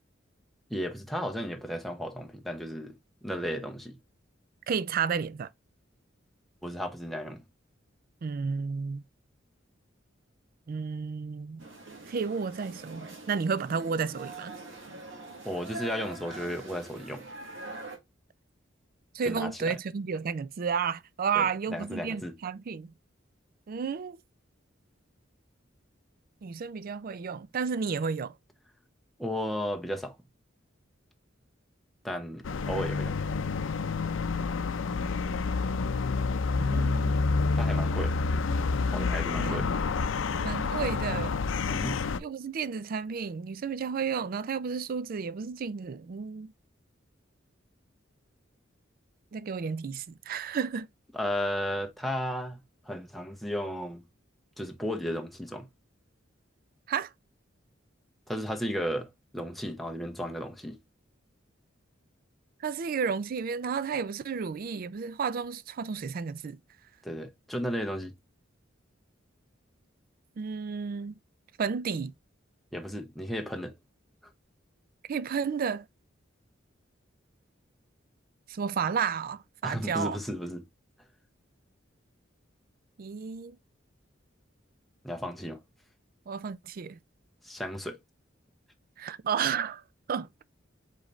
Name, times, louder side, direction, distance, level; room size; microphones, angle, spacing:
voice 1, 0.7-3.0 3.2-4.0 6.6-7.4 15.4-17.3 19.3-19.7 21.3-22.3 29.2-30.1 32.0-33.1 37.6-38.1 38.9-39.7 41.7-42.0 51.1-54.0 54.6-55.7 58.3-60.8 67.0-68.1 72.7-73.7 79.6-80.6 85.0-85.6 87.4-88.0, equal, ahead, 0.8 m, -34 dB
voice 2, 4.7-5.5 8.2-9.0 10.7-11.6 12.1-14.5 19.1-22.9 23.7-24.2 26.4-28.3 36.6-37.2 39.4-39.7 40.4-41.4 42.2-46.5 49.3-50.9 56.9-57.1 62.6-66.6 70.4-71.2 71.6-72.1 75.1-75.8 78.5-80.2 83.0-83.6 86.3-87.0 89.0-89.8 90.1-90.3, right 6 dB, 50° right, 0.4 m, -32 dB
sound 1, 11.6-18.0, right 2 dB, 75° right, 1.7 m, -44 dB
sound 2, 32.4-42.2, left 4 dB, 85° left, 0.5 m, -28 dB
5.0 x 4.1 x 2.4 m
head